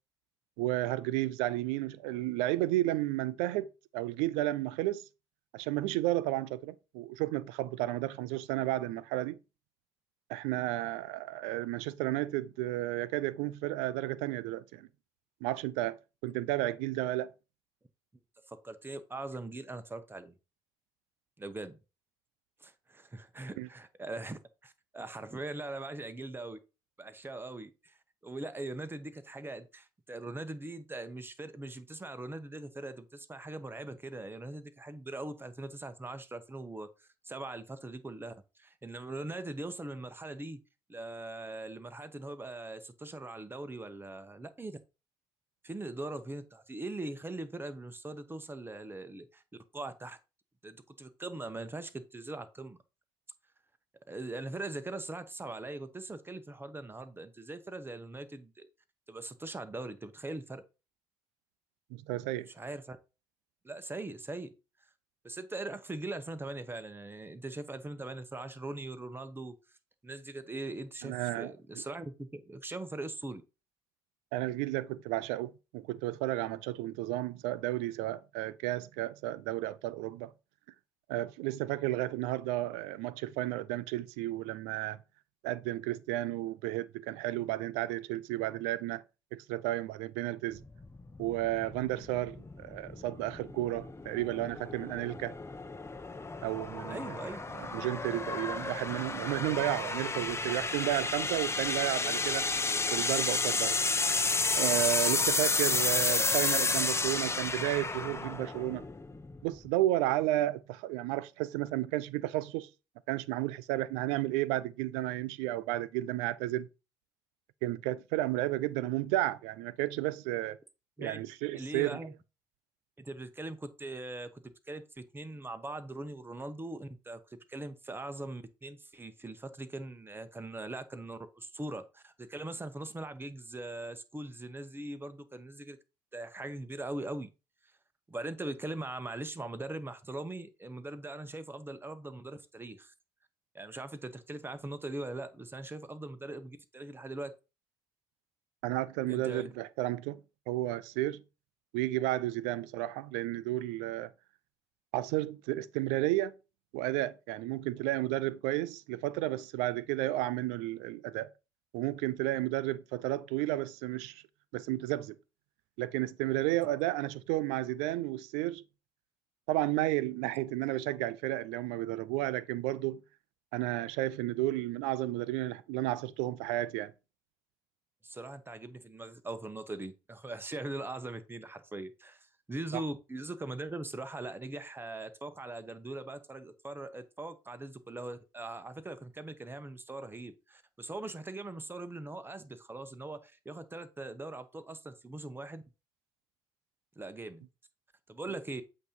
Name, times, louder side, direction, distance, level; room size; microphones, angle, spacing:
voice 1, 0.6-5.0 5.5-9.4 10.3-14.9 15.4-17.3 23.6-23.7 61.9-62.5 71.0-71.5 74.3-80.3 81.1-85.0 85.4-89.0 89.3-90.6 91.2-95.4 96.4-97.2 97.6-102.5 102.9-103.8 104.6-108.9 109.4-112.7 113.1-116.7 117.6-120.6 121.0-122.0 148.6-150.2 150.5-151.2 151.7-154.1 154.9-156.3 156.7-161.3 161.7-164.2 164.5-165.2 165.8-168.6 169.5-173.0 173.5-176.9, right 16 dB, 90° right, 0.4 m, -32 dB
voice 2, 18.5-20.3 21.4-21.8 22.6-26.6 27.0-28.0 28.2-40.6 40.9-44.8 45.6-49.4 49.7-50.2 50.6-52.8 54.1-58.7 59.1-60.6 62.5-63.0 63.6-64.5 65.2-69.5 70.0-73.4 96.9-97.4 121.0-121.2 121.5-122.1 123.0-135.8 136.1-137.3 137.6-137.7 138.1-142.9 143.5-147.3 149.1-149.4 178.0-195.6 197.0-197.4 198.1-198.6, right 2 dB, 20° right, 1.0 m, -41 dB
sound 1, 90.6-109.7, left 3 dB, 25° left, 0.9 m, -32 dB
8.1 x 2.9 x 5.2 m
supercardioid pair, 55°, 11 cm